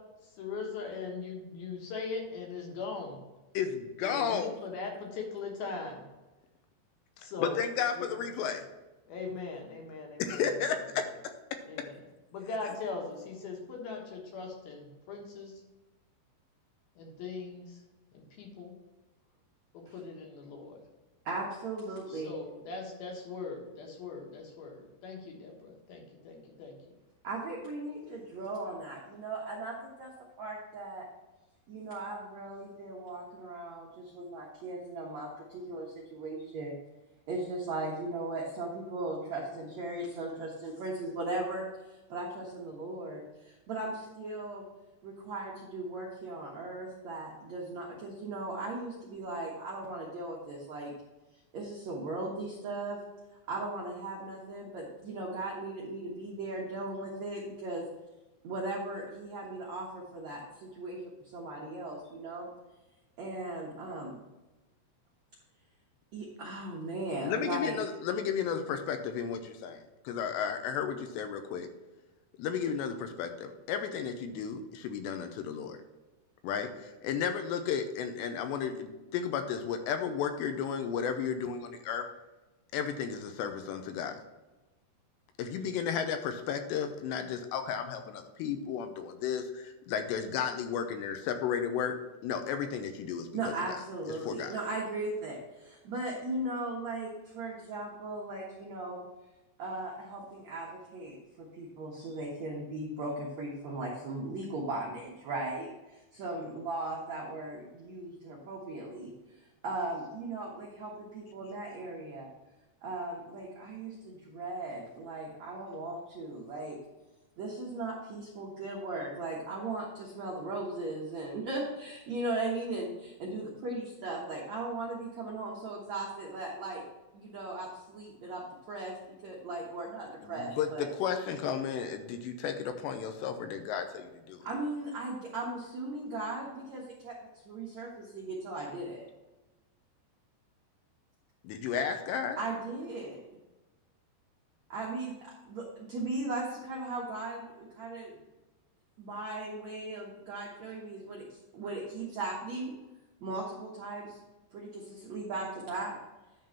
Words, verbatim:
Sarissa, and you, you say it and it's gone. It's gone. For that particular time. So, but thank God for the replay. Amen, amen, amen. Amen. But God tells us, he says, put not your trust in princes and things and people, but put it in the Lord. Absolutely. So that's that's word. That's word. That's word. Thank you, Deborah. Thank you, thank you, thank you. I think we need to draw on that, you know, and I think that's the part that, you know, I've really been walking around just with my kids, you know, my particular situation. It's just like, you know what, some people trust in chariots, some trust in princes, whatever, but I trust in the Lord. But I'm still required to do work here on earth that does not, because, you know, I used to be like, I don't want to deal with this, like, this is some worldly stuff. I don't want to have nothing, but, you know, God needed me to be there dealing with it because whatever he had me to offer for that situation for somebody else, you know? And, um, he, oh, man. Let me, like, give you another, let me give you another perspective in what you're saying, because I, I heard what you said real quick. Let me give you another perspective. Everything that you do should be done unto the Lord, right? And never look at, and, and I want to think about this, whatever work you're doing, whatever you're doing on the earth, everything is a service unto God. If you begin to have that perspective, not just, okay, I'm helping other people, I'm doing this, like there's godly work and there's separated work. No, everything that you do is because no, absolutely. Of God. It's for God. No, I agree with that. But, you know, like, for example, like, you know, uh, helping advocate for people so they can be broken free from, like, some legal bondage, right? Some laws that were used inappropriately. Um, you know, like, helping people in that area. Um, like, I used to dread, like, I don't want to, like, this is not peaceful, good work. Like, I want to smell the roses and, you know what I mean, and, and do the pretty stuff. Like, I don't want to be coming home so exhausted that, like, you know, I'm asleep and I'm depressed because, like, or not depressed. But, but the question come in, did you take it upon yourself or did God tell you to do it? I mean, I, I'm assuming God because it kept resurfacing until I did it. Did you ask God? I did. I mean, to me, that's kind of how God, kind of, my way of God showing me is when it, when it keeps happening multiple times, pretty consistently back to back.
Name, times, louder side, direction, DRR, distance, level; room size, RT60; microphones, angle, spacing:
voice 1, 0.4-3.2 4.0-6.0 7.2-7.6 8.0-8.2 9.1-10.4 11.7-12.0 12.3-15.6 17.0-17.8 18.1-18.8 19.7-20.8 22.1-26.9, left 4 dB, 65° left, 0 dB, 3.0 m, -40 dB
voice 2, 3.5-4.6 7.4-8.6 10.2-11.0 67.2-71.7 72.4-75.8 76.4-82.0 82.7-84.2 85.4-92.0 92.2-93.8 94.3-94.6 130.2-134.5 141.4-142.4, left 7 dB, 90° left, 7 dB, 2.9 m, -33 dB
voice 3, 21.2-22.3 27.2-30.1 30.4-31.1 31.7-36.7 37.3-44.6 45.0-50.9 51.5-53.0 53.5-57.8 58.4-61.0 61.3-62.5 63.2-64.2 66.1-67.8 93.3-99.0 99.6-109.1 109.6-112.3 112.8-116.8 117.4-126.8 127.1-128.4 128.7-130.9 134.4-137.2 137.4-139.1 142.4-143.2 144.7-148.1 149.0-152.7 153.2-154.2 154.5-156.0, right 2 dB, 75° right, -3 dB, 1.6 m, -38 dB
10.5 x 3.8 x 5.7 m, 1.1 s
omnidirectional pair, 5.0 m